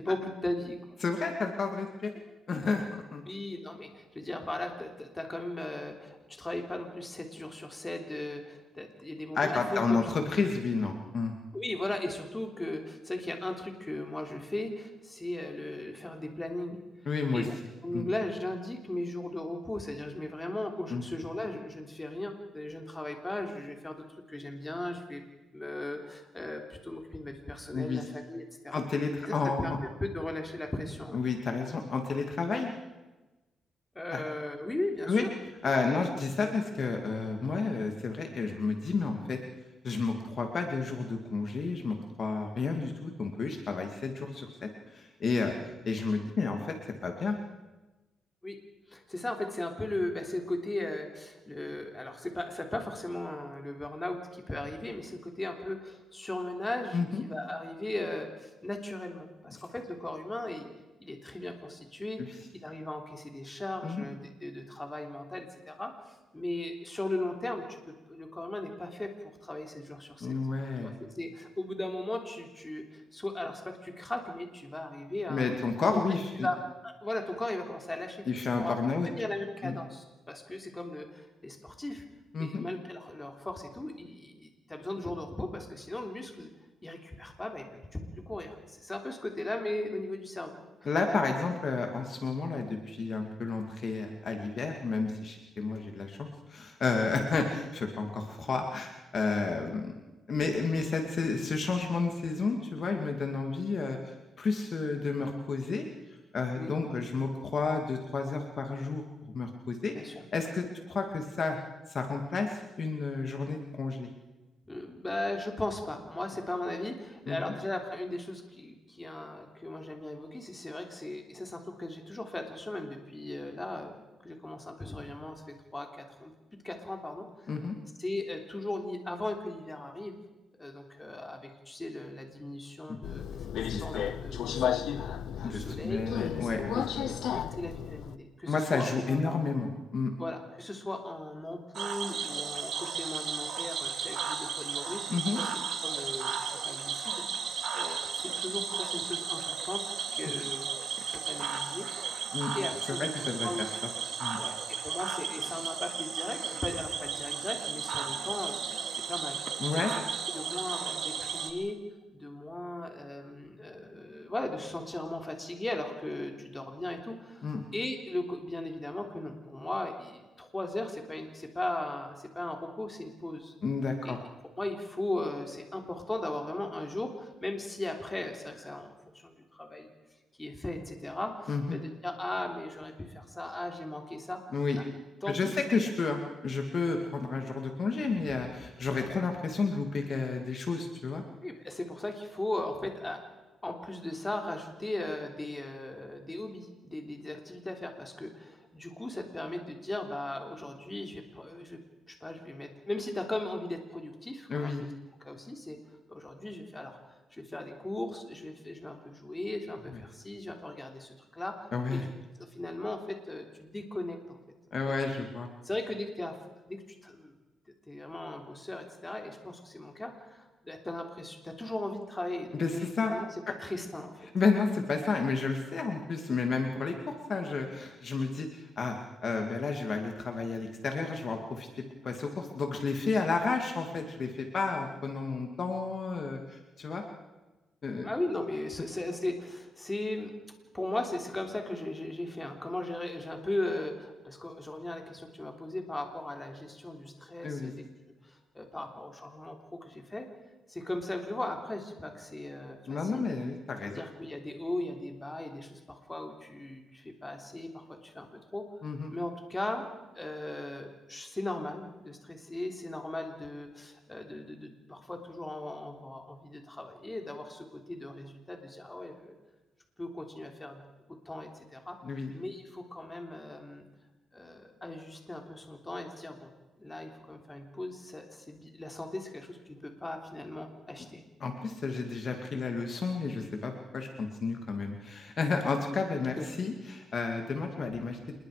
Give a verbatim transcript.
Beaucoup de ta vie, quoi. C'est vrai? Tu as le temps de respirer? Oui, non, mais je veux dire par là, tu as tu as quand même, heu, tu travailles pas non plus sept jours sur sept, heu, tu as il y a des moments, Ah, il quand tu es faut en que tu entreprise, oui, non. Mmh. oui, voilà et surtout que c'est vrai qu'il y a un truc que moi je fais, c'est, heu, le faire des plannings Oui, moi et donc aussi. donc Mmh. là, j'indique mes jours de repos, c'est-à-dire je mets vraiment au Mmh. ce jour-là, je je ne fais rien, heu, je ne travaille pas, je je vais faire d'autres trucs que j'aime bien, je vais me heu, plutôt m'occuper de ma vie personnelle, la Oui. famille et En cetera et télétra ça, ça en permet un peu de relâcher la pression, en oui, tu as raison. En télétravail? Ah. Heu, oui, oui, bien Oui, sûr. heu, non, je dis ça parce que, heu, moi, heu, c'est vrai que je me dis: «Mais en fait, je m'octroie pas de jours de congé, je m'octroie rien du tout», donc oui, je travaille sept jours sur sept et heu et je me dis: «Mais en fait, c'est pas bien». Oui, c'est ça, en fait, c'est un peu le bah, c'est le côté, heu, le alors c'est pas c'est pas forcément le burn-out qui peut arriver, mais c'est le côté un peu surmenage Mmh qui va mh. arriver, heu, naturellement. Parce qu'en fait, le corps humain, il il est très bien constitué, il Oui. arrive à encaisser des charges, Mmh heu, mh. de de de travail mental et cetera, mais sur le long terme, tu peux p le corps humain n'est pas fait pour travailler sept jours sur sept. Tu vois? C'est Ouais. c'est au bout d'un moment, tu tu soit alors c'est pas que tu craques, mais tu vas arriver à un Mais ton corps, oui, moment il va fait un voilà, ton corps, il va commencer à lâcher. il fait Tu un pourras plus burn-out. tenir la même Mmh. cadence parce que c'est comme le les sportifs, Mmh et mh. malgré leur leur force et tout, i i tu as besoin de jours de repos parce que sinon le muscle, il récupère pas, bah, il peut tu peux plus courir. C'est c'est un peu ce côté-là, mais au niveau du cerveau. Là, par exemple, heu, en ce moment là, depuis un peu l'entrée à l'hiver, même si chez moi j'ai de la chance, heu, il fait pas encore froid, hem, mais mais cette sai ce changement de saison, tu vois, il me donne envie, heu, plus, heu, de me reposer, heu, Mmh. donc je m'octroie deux-trois heures par jour pour me Bien reposer. sûr. Est-ce que tu crois que ça, ça remplace une, heu, journée de congé? Heu, bah, je pense pas. Moi, c'est pas mon avis. Et Mmh alors déjà, mh. après une des choses qui qui a que moi j'aime bien évoquer, c'est c'est vrai que c'est et ça, c'est un truc auquel j'ai toujours fait attention, même depuis, heu, là, heu, que j'ai commencé un peu ce revirement, ça fait trois-quatre ans, plus de quatre ans, pardon. Mmh mh. C'est, heu, toujours l'hi avant que l'hiver arrive, heu, donc heu, avec, tu sais, le la diminution de des horloges de 조심하시기 바랍니다. de soleil, sommeil, ouais. augmenter la vitamine D, que ce Moi, ça soit joue en énormément. Mmh. voilà, que ce soit en ampoule ou en complément alimentaire, heu, tu sais, avec l'huile de foie de morue, Mmh ça, c'est mh. comme, heu, c'est pas glucides, heu, c'est toujours ça, c'est une chose importante que qu'il faut pas négliger Mmh. et C'est après vrai que je devrais faire ça. ouais Mmh. et pour moi, c'est et ça a un impact direct, pas alors pas direct, direct, mais sur le temps, heu, c'est pas mal. C'est que ça Ouais. permet de moins déprimer, de moins, hem, heu, voilà, de se sentir moins fatigué alors que tu dors bien et tout Mmh. et le co bien évidemment que non. Pour moi, i trois heures, c'est pas une c'est pas c'est pas un repos, c'est une pause Mmh, et et d'accord. pour moi, il faut, heu, c'est important d'avoir vraiment un jour, même si après, c'est vrai que c'est en fonction du travail qui est fait et cetera, Mmh bah, de mh. dire: «Ah mais j'aurais pu faire ça, ah j'ai manqué ça», bah, Oui. tant Je sais pis. que je peux, hein. Je peux prendre un jour de congé, mais heu, j'aurais trop l'impression de louper que des choses, tu vois? Oui, bah, c'est pour ça qu'il faut, heu, en fait, à en plus de ça, rajouter, heu, des, heu, des hobbies, des des des activités à faire parce que du coup, ça te permet de te dire: «Bah, aujourd'hui, je vais pre je vais je sais pas, je vais mettre» même si tu as quand même envie d'être productif, comme un peu c'est Oui. mon cas aussi, c'est: «Bah, aujourd'hui, je vais faire alors, je vais faire des courses, je vais fai je vais un peu jouer, je vais un peu faire Ouais. ci, je vais un peu regarder ce truc-là» et du coup, Ouais. f finalement, en fait, heu, tu déconnectes, en fait, Ah heu, ouais, tu je vois. c'est vrai que dès que tu es à f dès que tu te tu es tu es vraiment un bosseur et cetera et je pense que c'est mon cas, bah, tu as l'impression tu as toujours envie de travailler Beh, donc c'est heu, ça. finalement, c'est pas très sain, en fait. Ben non, c'est pas ça, mais je le sais en plus, mais même pour les courses, hein, je je me dis: «Ah, heu, bah, là, je vais aller travailler à l'extérieur, je vais en profiter pour passer aux courses», donc je les fais à l'arrache, en fait, je les fais pas en prenant mon temps, heu, tu vois? Heu, Ah oui, non, mais c'est c'est c'est c'est, mmh, pour moi, c'est c'est comme ça que j'ai j'ai j'ai fait, hein. Comment gérer j'ai un peu, heu, parce que je reviens à la question que tu m'as posée par rapport à la gestion du stress, heu, dès que Oui. tu heu, par rapport au changement pro que j'ai fait. C'est comme ça que je le vois. Après, je dis pas que c'est, heu, Non, non, facile. mais oui, tu as raison. C'est-à-dire qu'il y a des hauts, il y a des bas, il y a des choses parfois où tu tu fais pas assez, parfois tu fais un peu trop. Mmh Mais en mh. tout cas, heu, ch c'est normal de stresser, c'est normal de, heu, de de de parfois toujours en avoir envie de travailler et d'avoir ce côté de résultat, de se dire: «Ah ouais, je je peux continuer à faire autant» et cetera. Mais Oui. il faut quand même, hem, heu, ajuster un peu son temps et se dire: «Bon, là, il faut quand même faire une pause». Ça c'est bi la santé, c'est quelque chose que tu ne peux pas finalement acheter. En plus, j'ai déjà pris la leçon et je sais pas pourquoi je continue quand même. En tout cas, bah, merci. Heu, demain, je vais aller m'acheter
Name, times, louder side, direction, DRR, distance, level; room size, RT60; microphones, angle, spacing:
voice 1, 0.0-1.0 3.3-10.1 11.5-16.8 17.3-17.5 17.8-25.2 25.5-28.8 29.3-29.7 30.0-31.2 33.9-35.3 35.9-36.0 45.5-45.6 48.4-48.6 48.9-60.7 61.0-62.4 62.6-65.9 66.3-69.1 69.4-70.3 70.8-75.5 75.9-76.0 76.4-76.6 76.8-78.3 78.6-78.7 79.2-82.0 82.4-86.5 86.8-90.9 106.5-106.7 109.9-110.2 114.7-124.0 124.2-126.3 126.6-127.3 128.0-130.2 130.6-133.2 133.6-136.1 136.7-136.8 137.3-139.4 140.2-145.0 145.4-145.5 145.8-147.2 147.7-149.8 150.1-150.7 151.0-151.9 152.5-153.1 153.4-153.7 154.4-154.6 154.8-158.6 159.1-159.4 159.8-159.9 160.3-161.8 162.2-167.4 167.7-173.5 174.0-174.1 174.6-179.0 179.2-179.9 180.4-184.4 184.8-184.9 185.2-185.6 191.4-193.2 193.6-201.8 202.2-204.9 205.2-205.8 206.1-207.0 207.3-212.1 212.5-214.4 215.6-216.4 216.7-217.3 217.9-223.3 223.6-224.1 238.0-240.3 240.7-247.8 248.5-250.3 250.7-253.3 254.0-258.3 258.5-258.6 259.1-259.8 260.1-269.3 270.0-270.8 271.2-272.0 272.3-273.8 274.3-276.5 276.8-281.2 286.4-286.5, left 2 dB, 15° left, 3 dB, 3.3 m, -37 dB
voice 2, 1.0-2.1 2.5-3.2 9.3-11.3 17.1-17.5 17.9-18.1 20.9-21.0 27.7-28.1 28.7-29.8 31.1-32.7 34.1-34.2 35.1-35.2 35.6-39.4 39.8-46.8 47.0-47.4 56.9-57.2 62.2-62.3 63.8-64.0 70.2-70.9 75.3-76.5 78.2-79.1 79.6-79.8 82.3-82.6 90.8-100.0 100.3-105.9 106.3-109.0 109.3-111.6 111.9-114.1 117.3-117.4 127.5-127.7 132.9-133.0 133.6-134.0 135.4-137.0 138.5-140.1 145.1-145.4 150.2-150.3 152.3-152.5 152.9-153.9 154.2-154.4 159.6-159.9 167.4-167.6 173.6-174.2 181.5-181.8 184.5-184.8 185.3-191.2 204.5-204.8 209.9-210.0 211.7-212.0 214.7-215.5 222.5-223.1 223.5-223.6 224.3-229.0 229.2-231.7 232.0-237.0 237.8-238.1 247.4-247.7 252.9-254.0 258.8-259.1 272.0-272.3 281.4-288.4, left 4 dB, 45° left, 3 dB, 2.3 m, -31 dB
Subway metro underground, 133.0-138.2, left 9 dB, 80° left, 0.7 m, -33 dB
Cricket / Frog, 141.7-161.5, right 6 dB, 65° right, 2.7 m, -35 dB
27.0 x 21.0 x 5.0 m, 1.1 s
cardioid pair, 120°, 0 cm